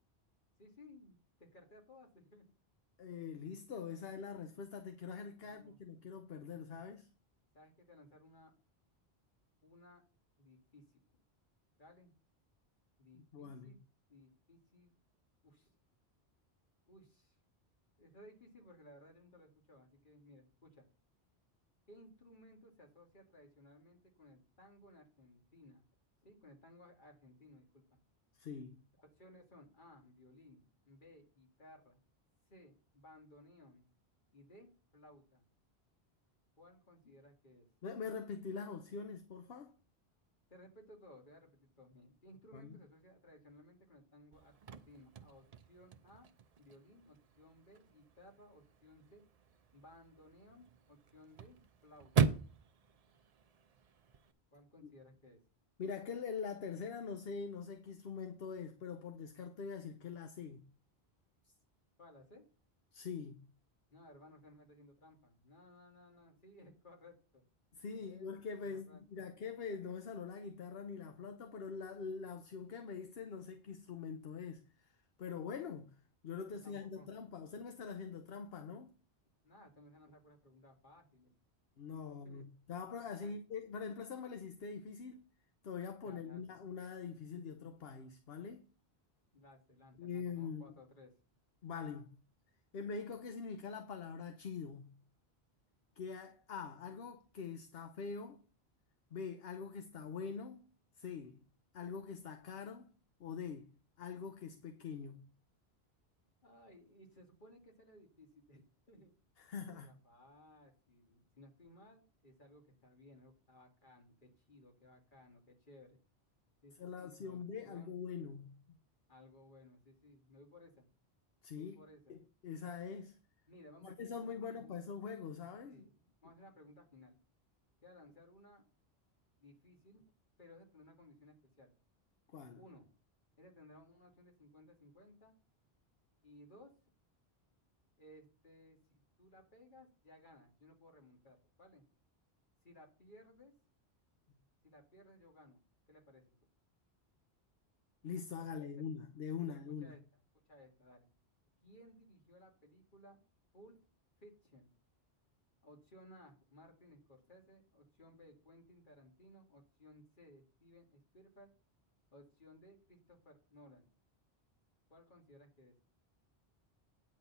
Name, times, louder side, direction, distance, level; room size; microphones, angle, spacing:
voice 1, 0.6-2.5 5.4-5.8 7.5-8.5 9.6-10.0 10.4-11.0 11.8-12.1 13.0-13.8 14.1-14.9 15.4-15.7 16.9-17.4 18.0-20.9 21.9-25.9 26.2-28.0 29.2-32.0 32.5-33.8 34.3-35.4 36.6-37.7 40.5-46.3 46.6-49.2 49.7-52.3 54.5-55.4 61.4-61.6 62.0-62.5 63.9-67.4 68.0-68.3 68.6-69.3 76.5-77.1 79.4-81.3 82.1-82.4 83.2-83.3 86.0-86.5 89.3-91.1 106.4-109.1 109.7-116.0 116.6-117.9 119.1-120.9 121.5-122.2 123.5-124.8 125.6-127.2 127.8-128.6 129.4-130.1 130.4-131.7 132.6-132.9 133.4-135.3 136.2-136.7 138.0-138.8 139.2-141.8 142.6-143.5 144.6-145.6 145.9-146.4 148.4-148.7 149.4-150.2 150.5-151.1 151.6-153.2 153.5-153.8 154.2-154.7 155.6-161.5 162.1-163.9 164.9-165.8, left 1 dB, 50° left, 2.1 m, -60 dB
voice 2, 3.0-7.1 13.1-13.8 28.3-28.8 37.8-39.7 42.5-42.8 54.8-54.9 55.8-60.7 62.9-63.5 67.7-74.9 75.2-78.9 81.8-85.3 85.6-88.7 90.0-90.6 91.6-92.2 92.7-95.0 96.0-98.4 99.1-100.6 101.0-101.4 101.7-102.9 103.2-103.7 104.0-105.3 109.4-109.9 116.8-118.8 121.4-121.8 122.1-123.2 123.8-125.8 132.3-132.6 148.0-150.0, left 6 dB, 70° left, 1.0 m, -44 dB
Chirp tweet / Car / Slam, 44.3-54.3, right 6 dB, 45° right, 0.6 m, -40 dB
9.6 x 4.4 x 6.9 m
omnidirectional pair, 1.1 m